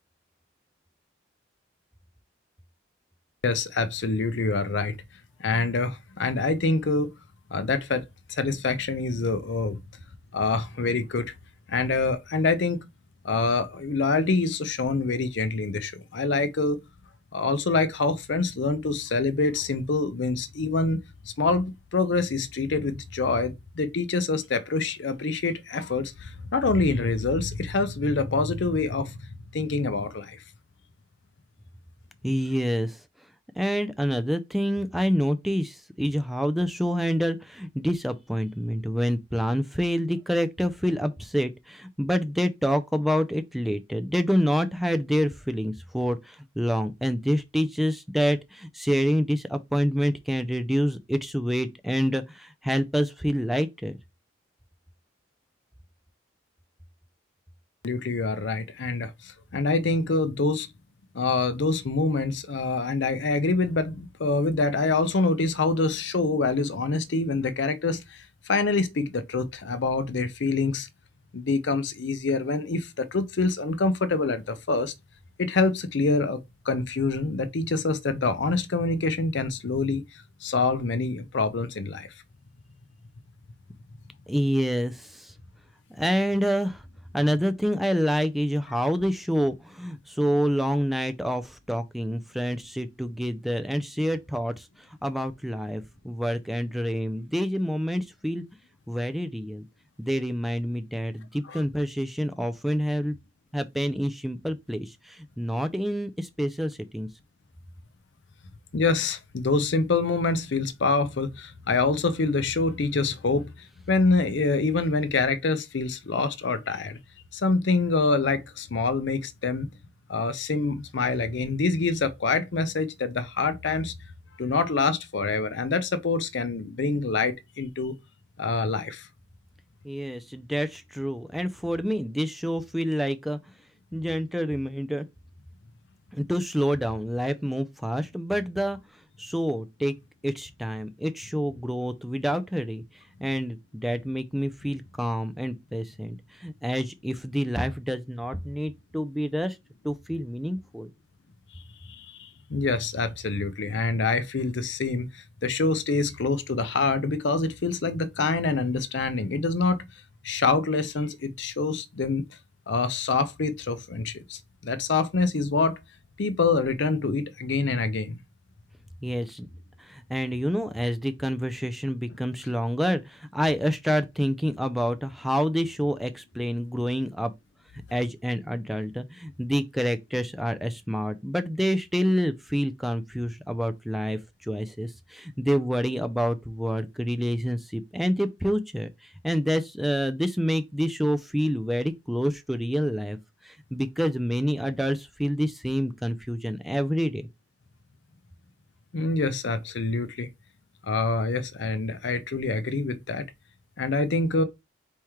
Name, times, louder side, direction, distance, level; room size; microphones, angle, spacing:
voice 1, 3.4-5.0 5.4-7.1 7.5-9.8 10.3-11.3 11.7-12.9 13.2-16.8 17.3-21.0 21.4-29.2 29.5-30.4 57.8-60.7 61.1-70.9 71.3-74.9 75.4-76.4 76.7-80.0 80.4-82.1 101.5-101.6 108.7-113.5 113.9-117.0 117.3-119.7 120.1-123.9 124.4-128.0 128.4-129.1 151.9-155.1 155.4-159.8 160.2-162.3 162.7-165.8 166.2-168.2 198.9-200.3 200.9-203.3 203.8-204.4, left 3 dB, 65° left, 0.5 m, -26 dB
voice 2, 32.2-33.0 33.6-53.9 84.3-85.3 86.0-86.8 87.1-94.7 95.0-98.4 98.9-99.6 100.0-103.2 103.5-107.1 129.8-133.4 133.9-135.1 136.1-138.8 139.2-139.9 140.2-142.8 143.2-149.6 149.8-150.9 169.0-169.5 169.9-177.3 177.9-184.2 184.5-188.9 189.2-193.2 193.4-197.2, equal, ahead, 0.3 m, -27 dB
4.4 x 3.0 x 3.5 m
head